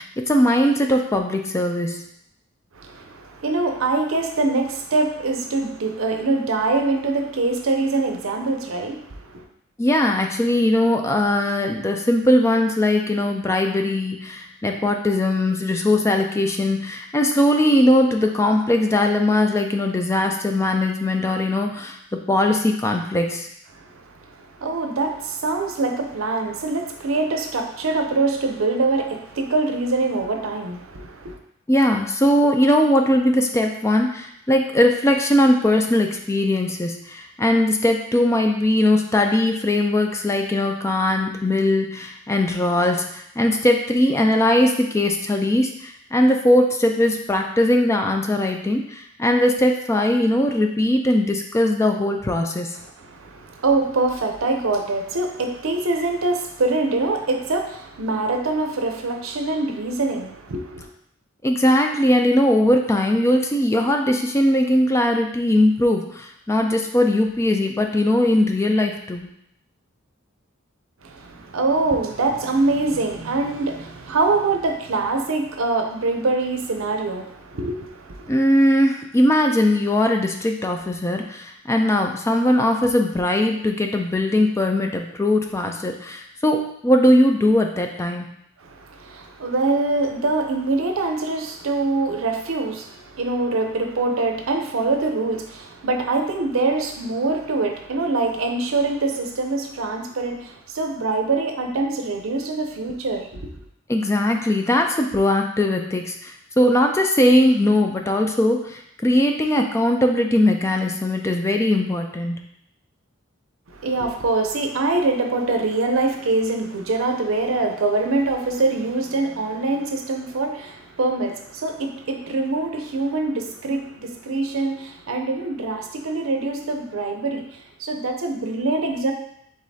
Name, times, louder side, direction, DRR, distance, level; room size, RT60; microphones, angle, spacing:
voice 1, 0.0-2.0 9.8-23.5 31.7-52.7 61.4-69.3 78.3-88.2 103.9-112.4, left 1 dB, 15° left, 3 dB, 0.4 m, -20 dB
voice 2, 2.7-9.4 23.8-31.4 52.8-60.9 71.0-78.3 88.6-103.5 113.7-129.1, right 3 dB, 70° right, 4 dB, 0.6 m, -24 dB
5.1 x 3.7 x 2.7 m, 0.72 s
head